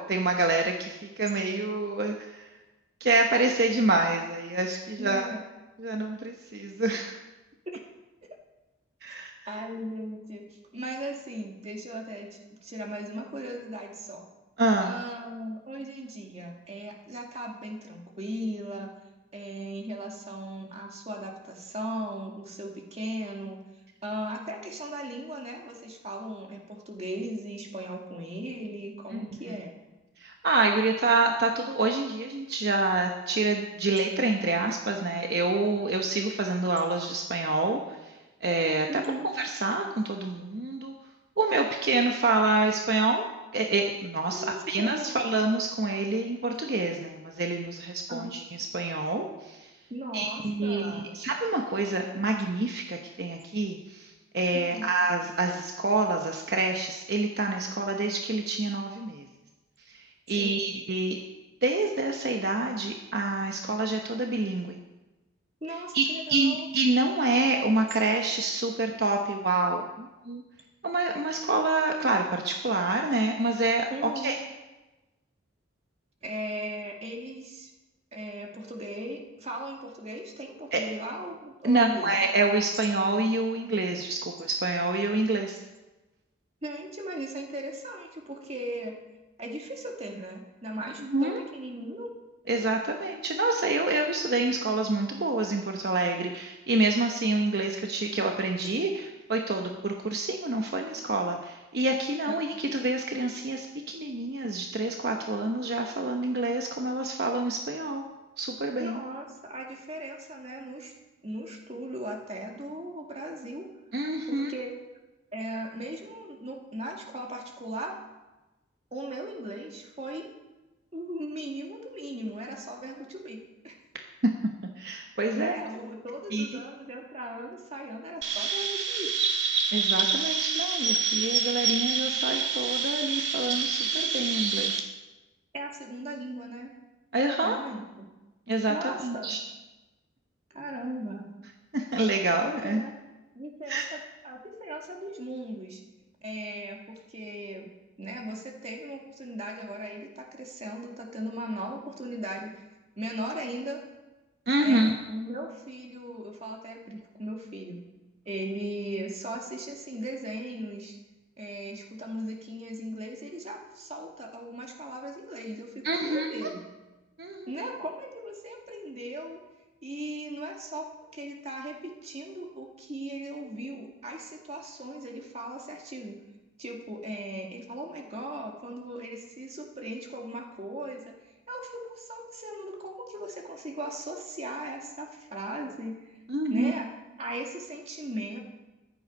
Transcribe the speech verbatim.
Tem uma galera que fica meio quer aparecer demais, aí acho que já já não precisa. Ai, meu Deus. Mas assim, deixa eu até ti- tirar mais uma curiosidade só. Ah, Ah, hoje em dia, é, já tá bem tranquila, é, em relação à sua adaptação, o seu pequeno, ah, até a questão da língua, né? Vocês falam é, português e espanhol com ele, como que uhum. é? Ah, a guria tá, tá tudo. Hoje em dia a gente já tira de letra, entre aspas, né? Eu, eu sigo fazendo aulas de espanhol, é, até para Uhum. conversar com todo mundo. O meu pequeno fala espanhol. é- é- nós apenas Nossa, falamos com ele em português, né? Mas ele nos responde ah, em espanhol. E nossa, sabe uma coisa magnífica que tem aqui? É, hum, as, as escolas, as creches, ele está na escola desde que ele tinha nove meses. sim. E, e desde essa idade, a escola já é toda bilíngue. Nossa, que E, legal. e, e não é uma creche super top, uau. Uhum. É uma, uma escola, claro, particular, né? Mas é ok. Uhum. É, eles é, português, falam em português? Tem português lá ou, ou Não, inglês? é, é o espanhol e o inglês, desculpa, o espanhol e o inglês. Gente, mas isso é interessante, porque é difícil ter, né? Ainda mais tão Uhum. pequenininho. Exatamente. Nossa, eu, eu estudei em escolas muito boas em Porto Alegre. E mesmo assim, o inglês que eu, ti- que eu aprendi foi todo por cursinho, não foi na escola. E aqui não, e que tu vê as criancinhas pequenininhas de três, quatro anos já falando inglês como elas falam espanhol. Super bem. Nossa, a diferença, né, no, es- no estudo até do Brasil, Uhum. porque é, mesmo no- na escola particular, o meu inglês foi o mínimo do mínimo, era só verbo to be. Pois é. Né? O- todos os E, anos, entra ano, sai ano, era só verbo to be. exatamente, não. E aqui a galerinha já sai toda ali falando super bem inglês. É a segunda língua, né? Aham, Realmente. Nossa, exatamente. caramba. Legal, né? Diferença, diferença, a diferença dos mundos. É porque, né, você teve uma oportunidade, agora ele está crescendo, está tendo uma nova oportunidade, menor ainda. É, Uhum. o meu filho, eu falo até brinco com meu filho, ele só assiste assim desenhos, é, escuta musiquinhas em inglês e ele já solta algumas palavras em inglês. Eu fico, meu Uhum. Deus, né? Como é que você aprendeu? E não é só porque ele está repetindo o que ele ouviu, as situações ele fala certinho. Tipo, é, ele fala, oh my God, quando ele se surpreende com alguma coisa. Eu fico só observando como que você conseguiu associar essa frase, Uhum. né, a esse sentimento.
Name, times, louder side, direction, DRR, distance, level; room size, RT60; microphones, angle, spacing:
voice 1, 0.0-2.5 3.0-5.3 5.8-7.1 9.0-9.3 14.6-14.9 29.1-29.6 30.2-38.1 38.4-39.0 39.3-40.9 41.4-43.2 43.5-49.7 50.1-59.2 59.9-61.2 61.6-64.8 65.9-70.4 70.8-74.4 80.7-80.8 81.6-85.6 91.0-91.4 92.5-108.0 108.4-109.0 113.9-114.5 124.8-125.5 126.3-126.6 129.7-134.9 137.1-137.6 138.5-138.8 139.0-139.4 141.7-142.8 143.7-143.8 154.5-154.9 165.8-166.5 167.2-167.5 186.3-186.7, right 2 dB, 55° right, 3 dB, 0.9 m, -27 dB
voice 2, 5.0-5.4 7.7-7.8 9.0-10.4 10.7-12.3 12.6-14.3 14.8-18.9 19.3-23.6 24.0-29.7 38.9-39.3 44.3-45.2 48.1-48.3 49.9-51.2 54.5-54.9 60.3-60.7 65.6-66.7 73.9-74.4 76.2-77.7 78.1-82.2 86.6-88.9 89.4-92.1 102.2-102.4 108.8-110.9 111.2-113.7 114.3-114.7 115.3-117.9 118.9-120.3 120.9-123.4 123.6-123.8 125.3-129.1 135.5-136.7 137.4-138.1 138.7-139.4 140.5-141.3 142.6-142.9 143.4-145.8 146.2-147.7 148.0-152.6 153.0-153.8 154.6-157.8 158.3-161.0 161.4-166.6 167.5-169.4 169.8-170.9 171.1-176.2 176.6-181.0 181.5-186.2 186.5-186.9 187.2-188.4, right 1 dB, 35° right, 1 dB, 2.0 m, -38 dB
Chirp tweet, 128.2-134.8, right 6 dB, 75° right, 1.6 m, -27 dB
14.5 x 11.0 x 5.4 m, 1.1 s
head